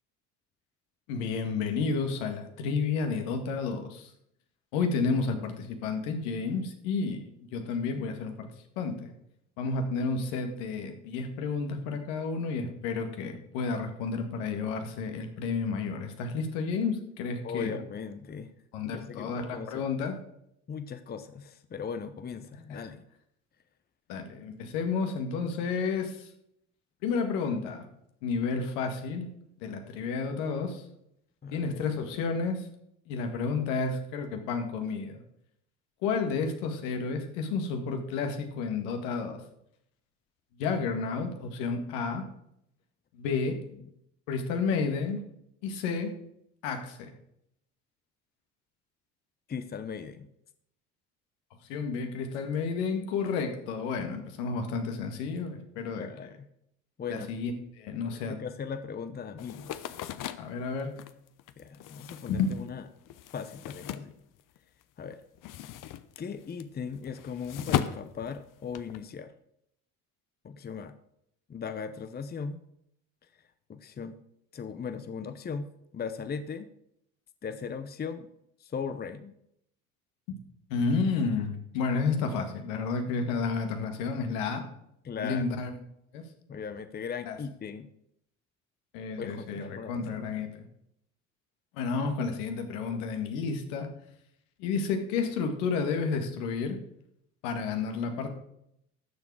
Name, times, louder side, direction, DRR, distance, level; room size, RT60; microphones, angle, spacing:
voice 1, 1.1-4.1 4.7-8.5 8.8-9.1 9.6-17.8 18.7-20.2 22.7-22.9 24.1-26.3 27.0-27.9 28.2-29.3 29.6-30.8 31.5-32.7 33.1-35.2 36.0-39.4 40.6-42.3 43.1-43.6 44.3-45.2 45.6-46.1 46.6-47.1 51.7-56.1 57.1-58.4 60.4-60.9 62.3-62.6 80.7-84.6 85.2-85.7 86.1-86.2 87.3-87.4 88.9-90.7 91.7-93.9 94.6-96.8 97.4-98.3, left 4 dB, 75° left, 5 dB, 1.9 m, -31 dB
voice 2, 17.4-18.5 18.9-19.9 20.7-23.0 31.4-31.9 43.3-43.4 43.8-43.9 49.5-50.3 55.9-56.5 57.0-57.3 58.1-59.7 61.6-62.8 63.3-64.1 65.0-65.2 66.2-69.3 70.4-70.9 71.5-72.6 73.3-74.2 74.5-76.7 77.4-78.3 78.6-79.3 85.0-85.5 86.5-87.9 89.2-90.1, left 6 dB, 25° left, 11 dB, 0.8 m, -38 dB
sound 1, 59.4-64.8 65.1-69.0, left 11 dB, 55° left, 0.8 m, -37 dB
12.5 x 7.1 x 4.8 m, 0.76 s
hypercardioid pair, 65°, 39 cm